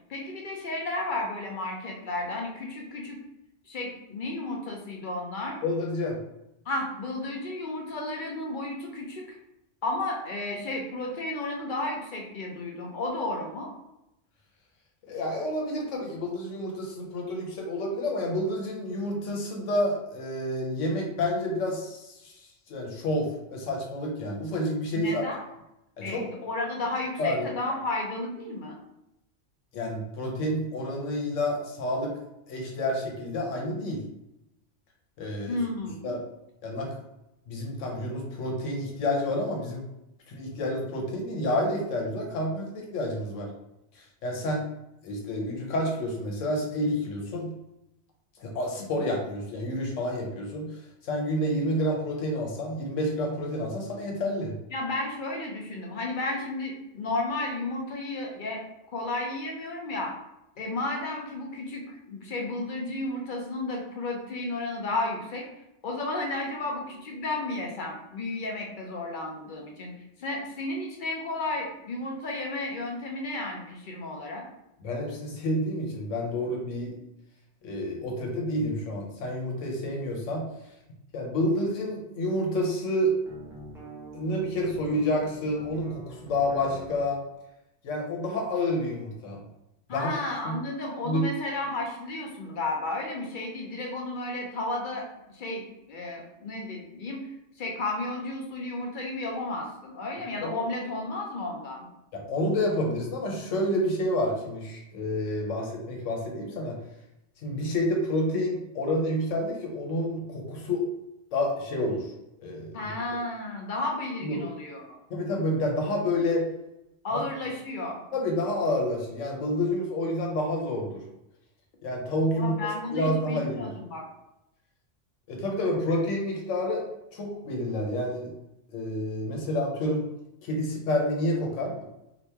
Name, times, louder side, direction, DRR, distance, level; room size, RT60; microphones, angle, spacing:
voice 1, 0.1-3.2 3.7-5.6 6.7-9.3 9.8-13.7 24.9-25.4 26.0-28.8 35.5-36.1 54.7-58.6 58.9-60.2 60.6-65.5 65.8-69.9 70.2-74.4 89.9-97.3 97.6-101.9 112.7-115.0 117.0-118.0 122.4-124.0, left 2 dB, 55° left, 1 dB, 0.6 m, -33 dB
voice 2, 5.6-6.2 15.1-22.4 22.7-25.3 26.0-26.2 27.2-27.5 29.7-32.1 32.5-34.0 35.2-35.6 36.0-36.2 36.6-37.0 37.5-39.8 40.3-43.5 44.0-44.6 45.0-47.5 48.4-50.7 51.0-54.5 74.8-76.9 77.6-80.5 81.1-83.2 84.1-87.2 87.8-89.4 89.9-90.1 90.4-90.6 91.0-91.2 100.4-100.5 102.1-106.8 107.4-110.9 111.3-112.1 112.4-112.9 114.2-114.4 115.1-116.5 117.1-117.2 118.1-121.0 121.8-122.5 122.9-123.7 125.3-126.8 127.1-128.3 128.7-130.0 130.4-131.8, left 1 dB, 90° left, 0 dB, 1.1 m, -29 dB
sound 1, 83.2-87.1, equal, 5° right, 0.4 m, -45 dB
2.9 x 2.5 x 3.3 m, 0.89 s
omnidirectional pair, 1.3 m